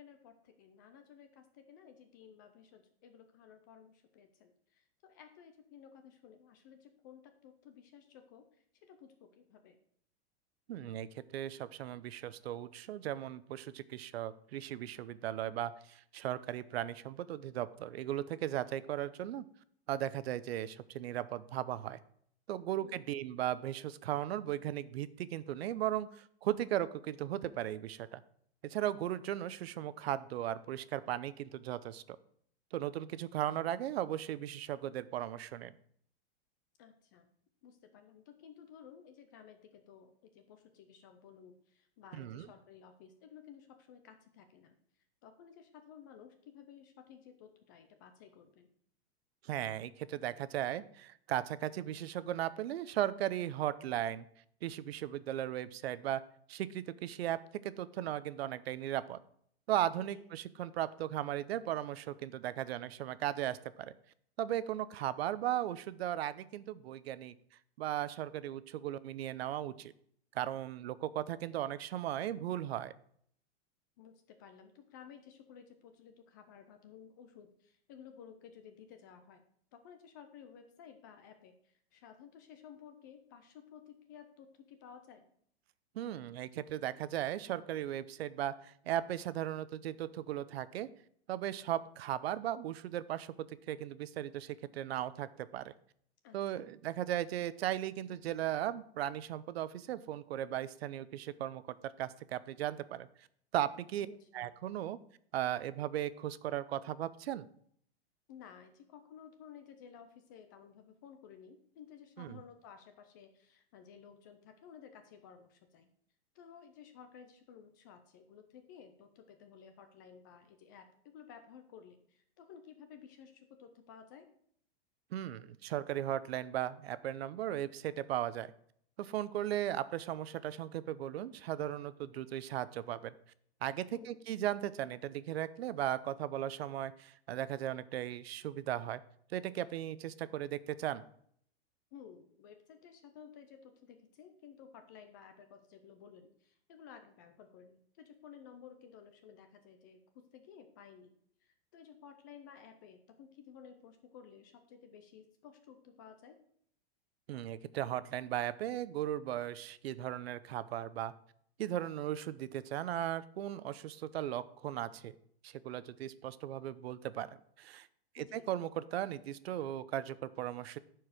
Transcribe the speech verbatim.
পর থেকে নানাজনের কাছ থেকে না এই যে ডিম বা ভেষজ এগুলো খাওয়ানোর পরামর্শ পেয়েছেন। তো এত এই যে ভিন্ন কথা শুনে আসলে যে কোনটা তথ্য বিশ্বাসযোগ্য সেটা বুঝবো কিভাবে? হুম, এই ক্ষেত্রে সবসময় বিশ্বস্ত উৎস যেমন পশু চিকিৎসক, কৃষি বিশ্ববিদ্যালয় বা সরকারি প্রাণী সম্পদ অধিদপ্তর এগুলো থেকে যাচাই করার জন্য আ দেখা যায় যে সবচেয়ে নিরাপদ ভাবা হয়। তো গরুকে হুম। ডিম বা ভেষজ খাওয়ানোর বৈজ্ঞানিক ভিত্তি কিন্তু নেই, বরং ক্ষতিকারকও কিন্তু হতে পারে এই বিষয়টা। এছাড়াও গরুর জন্য সুষম খাদ্য আর পরিষ্কার পানি কিন্তু যথেষ্ট। তো নতুন কিছু খাওয়ানোর আগে অবশ্যই বিশেষজ্ঞদের পরামর্শ নিন। আচ্ছা, বুঝতে পারলাম। তো কিন্তু ধরুন এই যে গ্রামের দিকে তো এই যে পশু চিকিৎসক বলুন বা এই যে হুম। সরকারি অফিস এগুলো কিন্তু সবসময় কাছে থাকে না। তখন এই যে সাধারণ মানুষ কিভাবে সঠিক যে তথ্যটা এটা বাছাই করবেন? হ্যাঁ, এই ক্ষেত্রে দেখা যায় কাছাকাছি বিশেষজ্ঞ না পেলে সরকারি হটলাইন, কৃষি বিশ্ববিদ্যালয়ের ওয়েবসাইট বা স্বীকৃত কৃষি অ্যাপ থেকে তথ্য নেওয়া কিন্তু অনেকটাই নিরাপদ। তো আধুনিক প্রশিক্ষণপ্রাপ্ত খামারিদের পরামর্শ কিন্তু দেখা যায় অনেক সময় কাজে আসতে পারে। তবে কোনো খাবার বা ওষুধ দেওয়ার আগে কিন্তু বৈজ্ঞানিক বা সরকারি উৎসগুলো মিলিয়ে নেওয়া উচিত। কারণ লোককথা কিন্তু অনেক সময় ভুল হয়। বুঝতে পারলাম। তো গ্রামের যে সকল এই যে প্রচলিত খাবার বা ধরুন ওষুধ এগুলো গরুকে যদি দিতে যাওয়া হয়, তখন এই যে সরকারি ওয়েবসাইট বা অ্যাপে সাধারণত সে সম্পর্কে পার্শ্ব প্রতিক্রিয়ার তথ্য কি পাওয়া যায়? হুম, এই ক্ষেত্রে দেখা যায় সরকারি ওয়েবসাইট বা অ্যাপে সাধারণত যে তথ্যগুলো থাকে, তবে সব খাবার বা ওষুধের পার্শ্ব প্রতিক্রিয়া কিন্তু বিস্তারিত সেক্ষেত্রে নাও থাকতে পারে। তো আচ্ছা। দেখা যায় যে চাইলেই কিন্তু জেলা প্রাণী সম্পদ অফিসে ফোন করে বা স্থানীয় কৃষি কর্মকর্তার কাছ থেকে আপনি জানতে পারেন। তো আপনি কি জি। এখনো আহ এভাবে খোঁজ করার কথা ভাবছেন? না, এই যে কখনো ধরুন এই যে জেলা অফিসে তেমন ভাবে ফোন করিনি, কিন্তু এই যে হুম। সাধারণত আশেপাশে আহ, যে লোকজন থাকে ওনাদের কাছেই পরামর্শ চাই। তো এই যে সরকারি যে সকল উৎস আছে এগুলো থেকে তথ্য পেতে হলে হটলাইন বা এই যে অ্যাপ এগুলো ব্যবহার করলে তখন কিভাবে বিশ্বাসযোগ্য তথ্য পাওয়া যায়? হুম, সরকারি হটলাইন বা অ্যাপের নম্বর ওয়েবসাইটে পাওয়া যায়। তো ফোন করলে আপনার সমস্যাটা সংক্ষেপে বলুন, সাধারণত দ্রুতই সাহায্য পাবেন। আগে থেকে হুম। কি জানতে চান এটা লিখে রাখলে বা কথা বলার সময় আ দেখা যায় অনেকটাই সুবিধা হয়। তো এটা কি আপনি চেষ্টা করে দেখতে চান? হুম, ওয়েবসাইটে সাধারণত এই যে তথ্য দেখেছি, কিন্তু হটলাইন বা অ্যাপের কথা যেগুলো বললেন এগুলো আগে ব্যবহার করিনি। তো এই যে ফোনের নম্বর কিন্তু অনেক সময় দেখা যায় যে খুঁজতে গিয়ে পাইনি। তো এই যে হটলাইন বা অ্যাপে তখন কি ধরনের প্রশ্ন করলে সবচেয়ে বেশি স্পষ্ট উত্তর পাওয়া যায়? হুম, এক্ষেত্রে হটলাইন বা অ্যাপে গরুর বয়স, কি ধরনের খাবার বা কি ধরনের ওষুধ দিতে চান আর কোন অসুস্থতার লক্ষণ আছে সেগুলা যদি স্পষ্টভাবে বলতে পারেন। এতে জি। কর্মকর্তা নির্দিষ্ট ও কার্যকর পরামর্শ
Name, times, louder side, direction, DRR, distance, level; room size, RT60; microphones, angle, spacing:
voice 1, 0.0-8.4 8.9-9.8 22.8-23.0 36.8-37.3 37.6-44.7 45.2-48.7 59.9-60.2 74.0-79.4 79.7-85.3 96.2-96.7 104.0-104.5 108.3-115.9 116.3-124.3 133.9-134.2 141.9-151.2 151.4-156.4 168.2-168.5, left 8 dB, 20° left, 7 dB, 0.3 m, -55 dB
voice 2, 10.7-19.4 19.9-22.0 22.5-28.2 28.6-32.2 32.7-35.7 42.1-42.5 49.4-54.3 54.6-56.2 56.5-59.2 59.7-63.9 64.4-67.3 67.8-69.9 70.3-72.9 86.0-90.9 91.3-95.7 96.3-103.1 103.5-104.1 104.3-105.0 105.3-107.5 112.2-112.4 125.1-128.5 129.0-133.1 133.6-139.0 139.3-141.0 157.3-161.1 161.6-165.1 165.4-167.3 167.6-167.9 168.1-170.8, right 12 dB, 70° right, 17 dB, 0.6 m, -37 dB
10.5 x 4.7 x 4.9 m, 0.65 s
supercardioid pair, 160°, 32 cm